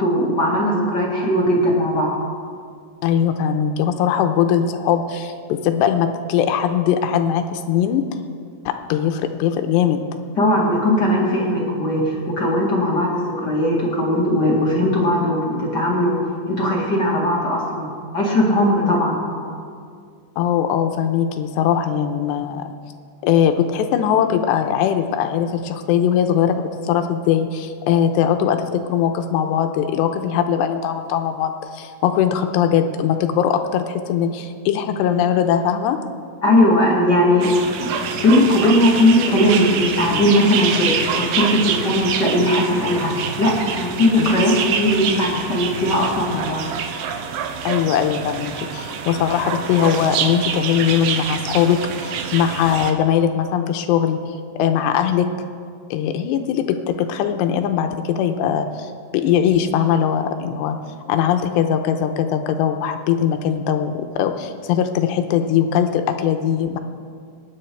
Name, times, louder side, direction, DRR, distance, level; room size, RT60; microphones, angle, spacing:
voice 1, 0.0-2.1 10.4-16.2 16.5-17.9 18.1-19.5 36.4-43.1 43.4-46.6, left 1 dB, 45° left, -4 dB, 1.4 m, -18 dB
voice 2, 3.0-8.0 8.7-10.0 18.9-19.0 20.4-22.7 23.2-36.0 44.2-44.4 47.6-54.2 54.6-55.3 55.9-60.8 61.1-66.8, left 9 dB, 80° left, 6 dB, 2.8 m, -20 dB
sound 1, 37.4-52.9, right 7 dB, 80° right, 2.0 m, -26 dB
26.0 x 10.0 x 4.6 m, 2.2 s
omnidirectional pair, 5.3 m